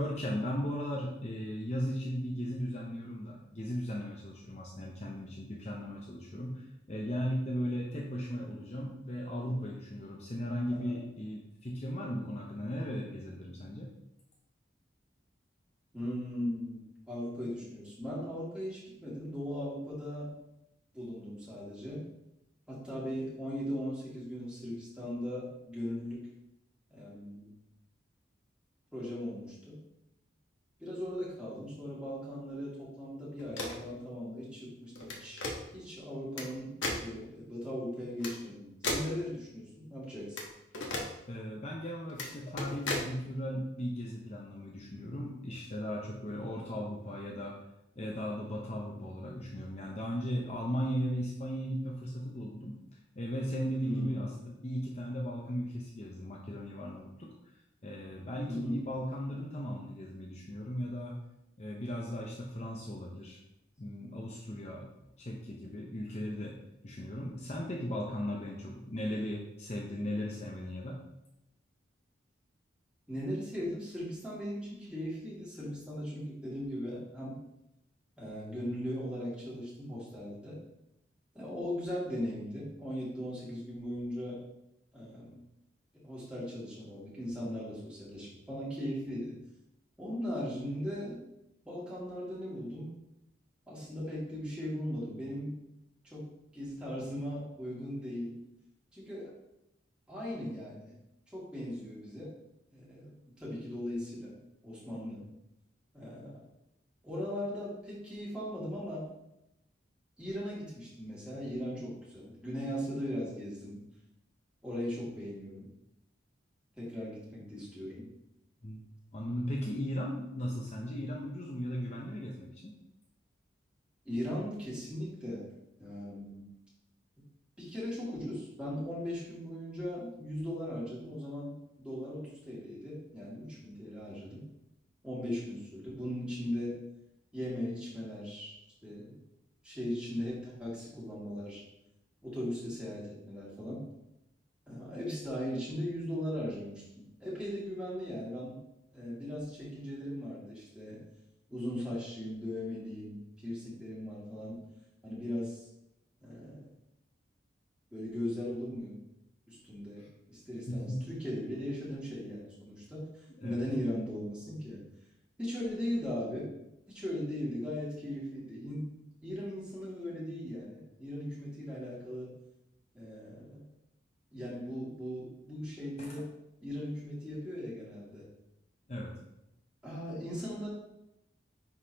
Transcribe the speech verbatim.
Görkem, ben bu aralar e, yaz için bir gezi düzenliyorum da, gezi düzenlemeye çalışıyorum aslında yani kendim için bir planlamaya çalışıyorum. E, genellikle böyle tek başıma olacağım ve Avrupa'yı düşünüyorum. Senin herhangi bir e, fikrin var mı bu konu hakkında? Nerelere gezebilirim sence? Avrupa'yı düşünüyorsun. Ben Avrupa'ya hiç gitmedim. Doğu Avrupa'da bulundum sadece. Hatta bir on yedi on sekiz gün Sırbistan'da gönüllülük em, projem olmuştu. Biraz orada kaldım. Sonra Balkanları toplamda bir ayda falan tamamlayıp çıkmıştım. Hiç, hiç Avrupa'nın, e, Batı Avrupa'ya geçmedim. Sen neleri düşünüyorsun? Ne yapacaksın? Ee, Ben genel olarak işte tarihi ve kültürel bir gezi planlamayı düşünüyorum. İşte daha çok böyle Orta Avrupa ya da e, daha da Batı Avrupa olarak düşünüyorum. Yani daha önce Almanya'ya ve İspanya'ya gitme fırsatı buldum. E, ve senin dediğin gibi Hmm. aslında bir iki tane de Balkan ülkesi gezdim. Makedonya var, unuttuk. E, Hı belki hı. bir Balkanların tamamını gezmeyi düşünüyorum ya da e, biraz daha işte Fransa olabilir. Hmm, Avusturya, Çekya gibi ülkeleri de düşünüyorum. Sen peki Balkanlarda en çok neleri sevdin, neleri sevmedin ya da? Neleri sevdim? Sırbistan benim için keyifliydi. Sırbistan'da çünkü dediğim gibi hem e, gönüllü olarak çalıştım hostelde de. E, o güzel bir deneyimdi. on yedi on sekiz gün boyunca e, hostel çalışan olduk. İnsanlarla sosyalleşmek falan keyifliydi. Onun haricinde Balkanlarda ne buldum? Aslında pek de bir şey bulmadım. Benim çok gezi tarzıma uygun değil. Çünkü aynı yani. Çok benziyor bize. E, tabii ki dolayısıyla Osmanlı. E, oralarda pek keyif almadım ama İran'a gitmiştim mesela. İran çok güzel. Güney Asya'da biraz gezdim. Orayı çok beğeniyorum. Tekrar gitmek de istiyorum. Hmm. Anladım. Peki İran nasıl sence? İran ucuz mu ya da güvenli mi gezmek için? İran kesinlikle e, bir kere çok ucuz. Ben on beş gün boyunca yüz dolar harcadım. O zaman dolar otuz T L'ydi. Yani üç bin T L harcadım. on beş gün sürdü. Bunun içinde yeme, içmeler, işte şehir içinde hep taksi kullanmalar, otobüsle seyahat etmeler falan. Ha, hepsi dahil içinde yüz dolar harcamıştım. Epey de güvenli yani. Ben e, biraz çekincelerim vardı işte. Uzun saçlıyım, dövmeliyim, piercinglerim var falan. Hani biraz e, böyle gözler olunmuyor üstünde ister istemez. Türkiye'de bile yaşadığım şey yani sonuçta. Neden Evet. İran'da olmasın ki? Hiç öyle değildi abi. Hiç öyle değildi. Gayet keyifliydi. İn- İran insanı öyle değil yani. İran hükümetiyle alakalı e, yani bu bu bu şeyleri İran hükümeti yapıyor ya genelde. Evet. Aa, insanlar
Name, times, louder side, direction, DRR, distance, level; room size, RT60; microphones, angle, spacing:
voice 1, 0.0-13.9 41.3-47.6 48.0-52.8 53.2-57.3 57.8-61.2 61.6-63.4 63.8-71.1 118.6-118.8 119.1-122.7 160.0-160.1 160.7-161.1 163.4-163.6 176.0-176.1 178.9-179.2, equal, 35° left, -2 dB, 0.7 m, -37 dB
voice 2, 10.7-11.1 15.9-20.3 20.9-22.0 22.7-26.3 26.9-27.5 28.9-29.8 30.8-35.5 35.7-36.7 37.0-40.4 53.8-54.3 58.5-58.9 73.1-77.4 78.2-80.6 81.3-84.4 84.9-85.4 86.0-89.3 90.0-91.2 91.6-93.0 93.7-95.5 96.1-96.3 96.5-98.4 98.9-99.3 100.1-100.9 101.3-102.3 102.7-104.4 104.6-105.3 105.9-106.4 107.0-109.1 110.2-113.8 114.6-115.7 116.8-118.1 124.1-125.5 125.8-126.5 127.6-134.5 135.0-136.8 137.3-138.5 138.8-139.2 139.6-141.6 142.2-143.9 144.7-148.6 148.9-151.0 151.5-154.7 155.0-155.7 156.2-156.6 157.9-159.0 159.5-163.1 163.4-164.9 165.4-166.5 166.9-168.9 169.2-172.3 172.9-173.6 174.3-176.3 176.6-178.3 179.8-180.7, equal, 5° right, -8 dB, 2.1 m, -38 dB
phone hotel pickup put down various, 33.4-33.9 35.0-35.6 36.4-36.5 36.8-37.0 38.2-38.3 38.8-39.1 40.4-40.5 40.7-41.1 42.1-42.3 42.6-43.1, left 2 dB, 80° left, 1.1 m, -34 dB
9.8 x 3.9 x 2.8 m, 0.85 s
head